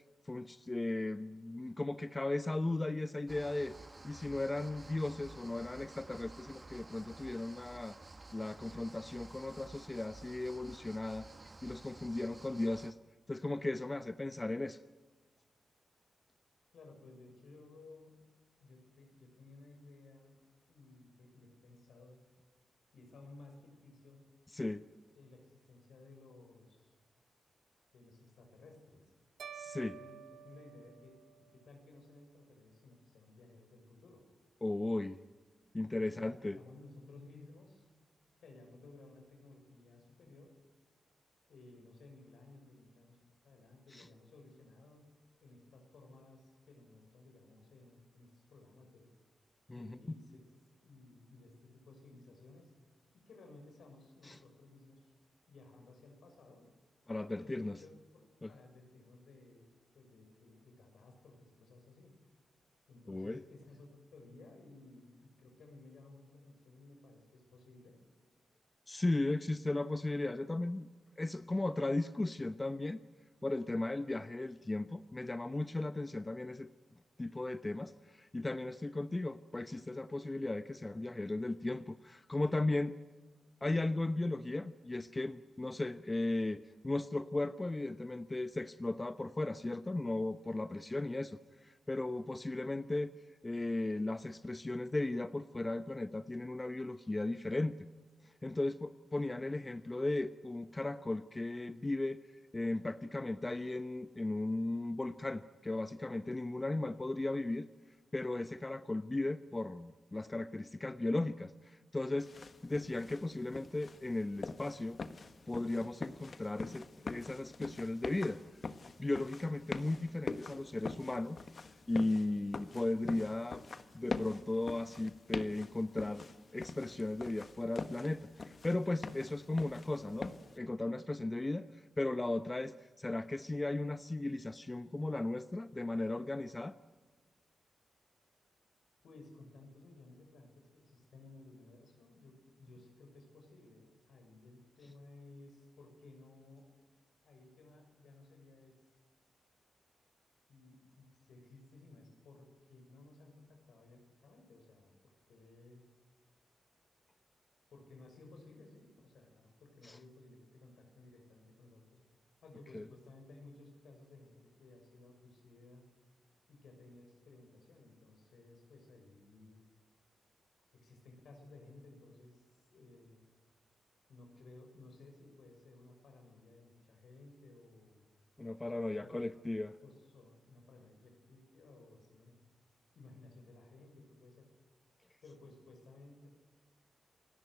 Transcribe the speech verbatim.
func- eh, como que cabe esa duda y esa idea de, y si no eran dioses o no eran extraterrestres, sino que de pronto tuvieron una- la confrontación con otra sociedad así evolucionada y los confundieron con dioses. Entonces como que eso me hace pensar en eso. Claro, pues de hecho yo, yo, te- yo tenía una idea y lo, lo he pensado y es aún más ficticio Sí, eh, la existencia de los, de los extraterrestres. sí. Yo, yo tengo la idea de que, que qué tal que no sean extraterrestres, sino que sean viajeros del futuro. Uy, Que, interesante. digamos, nosotros mismos, que hayamos logrado una tecnología superior, eh, no sé, mil años, diez mil años adelante y hayamos evolucionado en estas formas que nos muestran, digamos, en, en estos programas de, de Ujú. Eclipses y, y de este tipo de civilizaciones, y que realmente seamos nosotros mismos viajando hacia el pasado Para por el advertirnos. hecho, por- Ok. para advertirnos de, pues de, de, de catástrofes y cosas así. Entonces, Uy, esa es otra teoría y, y creo que a mí me llama mucho la atención y me parece que es posible. sí, existe la posibilidad. Yo también, es como otra discusión también por el tema del viaje del tiempo. Me llama mucho la atención también ese tipo de temas. Y también estoy contigo, pues existe esa posibilidad de que sean viajeros del tiempo. Como también hay algo en biología y es que, no sé, eh, nuestro cuerpo evidentemente se explota por fuera, ¿cierto? No por la presión y eso. Pero posiblemente eh, las expresiones de vida por fuera del planeta tienen una biología diferente. Entonces po- ponían el ejemplo de un caracol que vive eh, prácticamente ahí en, en un volcán, que básicamente ningún animal podría vivir, pero ese caracol vive por las características biológicas. Entonces decían que posiblemente en el espacio podríamos encontrar ese- esas expresiones de vida, biológicamente muy diferentes a los seres humanos y podría de pronto así eh, encontrar expresiones de vida fuera del planeta. Pero pues eso es como una cosa, ¿no? Encontrar una expresión de vida, pero la otra es, ¿será que sí hay una civilización como la nuestra de manera organizada? Pues con tantos millones de planetas que existen en el universo, yo, yo sí creo que es posible. Ahí el tema es, ¿por qué no? Ahí el tema ya no sería es si, si, si existe, sino es por qué no nos han contactado abiertamente. O sea, ¿por qué, porque no ha sido posible, sí? O sea, porque no ha sido posible que se contacten directamente con nosotros. Aunque Ok, pues supuestamente hay muchos casos de gente que ha sido abducida y que ha tenido experimentación. Entonces, pues ahí existen casos de gente, entonces eh, no creo, no sé si puede ser una paranoia de mucha gente o, una paranoia o, colectiva. o son una paranoia colectiva o es imagi- imaginación de la gente, que puede ser. Pero pues supuestamente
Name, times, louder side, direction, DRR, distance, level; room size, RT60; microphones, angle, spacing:
voice 1, 0.3-3.7 4.0-8.0 8.3-11.3 11.6-13.0 13.3-14.8 24.5-24.8 29.6-30.0 34.6-35.2 35.7-36.6 43.9-44.1 49.7-49.9 54.2-54.4 57.1-57.8 58.4-58.5 63.1-63.4 68.9-70.9 71.2-73.0 73.4-76.7 77.2-83.0 83.6-93.1 93.4-97.9 98.4-102.2 102.5-107.7 108.1-115.0 115.5-118.4 119.0-121.4 121.9-123.6 123.9-126.3 126.5-136.8 159.8-160.0 162.7-162.9 178.4-179.8, left 2 dB, 25° left, 11 dB, 0.8 m, -36 dB
sound 1, 3.3-12.9, right 2 dB, 30° right, 1.6 m, -53 dB
voice 2, 16.7-18.2 18.6-20.4 20.7-22.2 22.9-24.2 25.1-26.9 27.9-29.1 29.7-34.3 36.0-37.8 38.4-40.5 41.5-45.1 45.4-49.1 49.7-50.4 50.8-52.7 53.1-55.1 55.5-56.7 57.2-62.2 62.9-68.0 139.0-146.7 147.2-148.7 150.5-155.8 157.7-162.0 162.4-165.8 166.5-169.6 170.7-172.4 172.7-173.2 174.1-178.1 179.0-179.3 179.8-182.4 182.9-184.5 185.2-186.3, left 2 dB, 85° left, 3 dB, 6.7 m, -57 dB
sound 2, 29.4-31.7, right 8 dB, 75° right, 2.2 m, -51 dB
sound 3, 112.2-130.6, left 4 dB, 50° left, 1.5 m, -45 dB
29.0 x 18.0 x 9.3 m, 1.3 s
cardioid pair, 65°, 0 cm